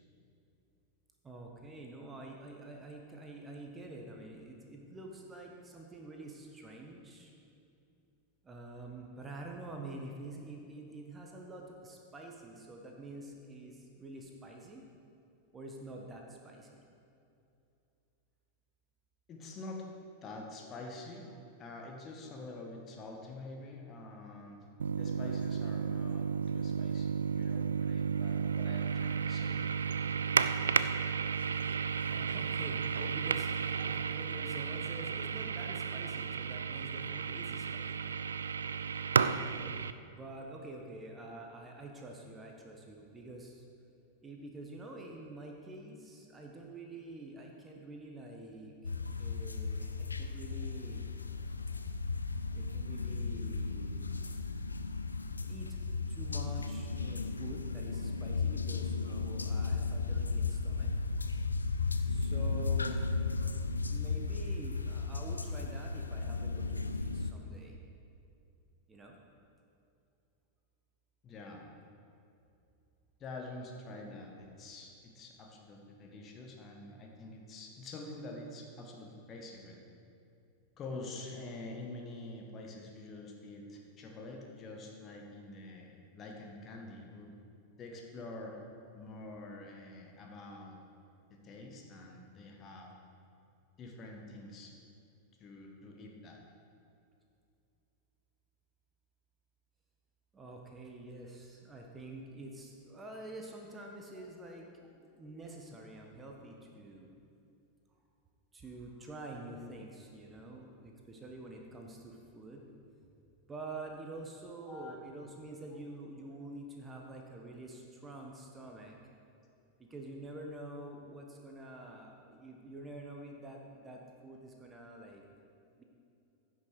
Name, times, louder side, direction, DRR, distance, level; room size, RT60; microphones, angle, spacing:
voice 1, 1.2-7.3 8.4-14.8 15.5-16.7 32.1-38.1 39.4-39.7 40.1-43.6 44.2-51.1 52.4-54.1 55.5-55.8 56.1-60.9 62.1-63.4 63.8-67.8 68.9-69.2 100.3-107.1 108.5-112.6 113.5-119.0 119.8-125.2 125.8-125.9, right 2 dB, 15° right, 1 dB, 1.2 m, -47 dB
voice 2, 19.3-19.8 20.2-21.3 21.6-24.6 25.0-29.7 71.2-71.7 73.2-79.8 80.8-85.9 86.1-87.3 87.8-88.6 88.9-90.8 91.3-92.9 93.8-94.7 95.4-96.4 104.1-104.3 109.7-109.8 114.7-115.0, left 2 dB, 30° left, 1 dB, 1.6 m, -46 dB
sound 1, 24.8-39.9, right 6 dB, 70° right, 0.3 m, -33 dB
sound 2, 48.8-67.3, left 4 dB, 80° left, 0.4 m, -35 dB
15.5 x 6.3 x 4.9 m, 2.6 s
figure-of-eight pair, 90°, 0 cm